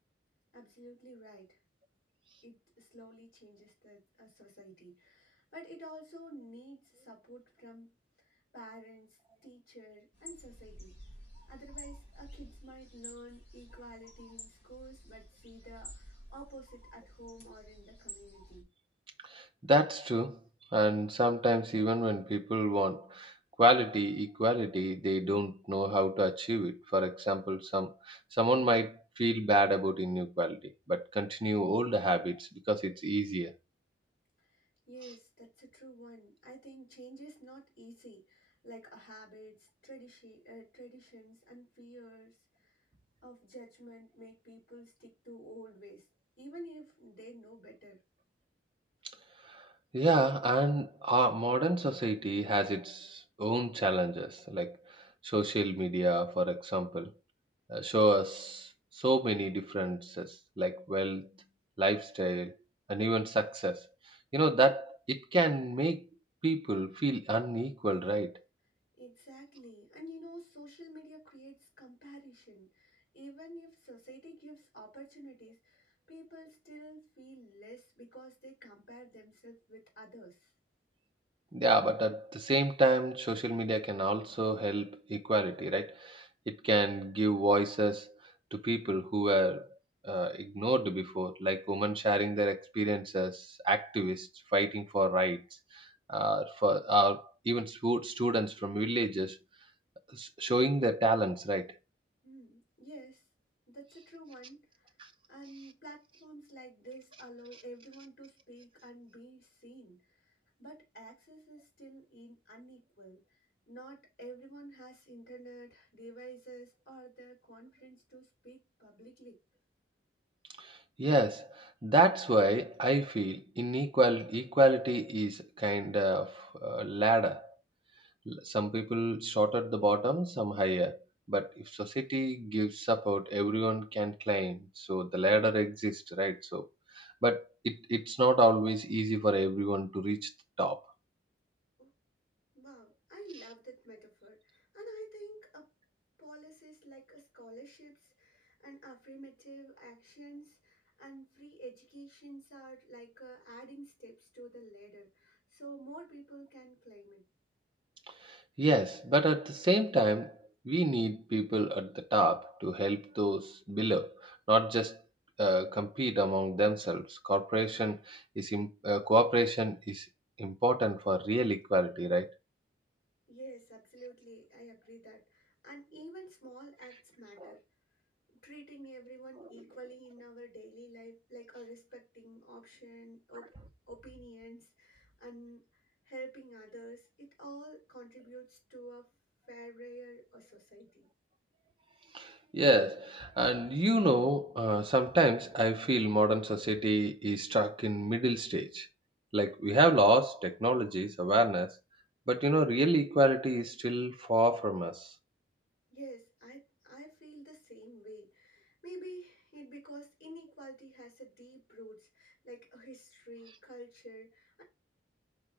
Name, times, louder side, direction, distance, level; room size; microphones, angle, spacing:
voice 1, 0.5-1.6 2.4-7.9 8.2-10.9 11.5-18.7 34.5-42.4 42.6-42.7 43.2-46.0 46.4-48.0 69.0-80.5 102.2-103.3 103.7-104.9 105.3-113.2 113.7-119.4 141.8-141.9 142.5-145.7 146.2-157.2 173.3-177.6 178.4-183.5 183.9-185.7 186.1-189.1 189.5-191.1 205.9-214.6, right 1 dB, 50° left, 3.0 m, -50 dB
sound 1, 10.1-18.6, equal, 35° left, 3.8 m, -51 dB
voice 2, 19.3-20.4 20.7-23.3 23.6-30.6 30.9-33.5 49.4-49.6 49.9-54.8 55.2-57.1 57.7-58.7 58.9-61.3 61.8-62.6 62.9-63.9 64.3-66.0 66.4-68.3 81.5-88.1 88.5-89.7 90.0-95.4 95.7-99.4 100.1-101.7 120.6-127.5 128.3-131.0 131.3-136.6 137.0-140.3 140.6-140.8 158.2-160.4 160.6-165.0 165.4-170.1 170.4-172.3 177.4-177.5 192.1-198.9 199.3-201.8 202.3-205.1, right 1 dB, 30° right, 0.6 m, -29 dB
5.8 x 3.6 x 4.8 m
head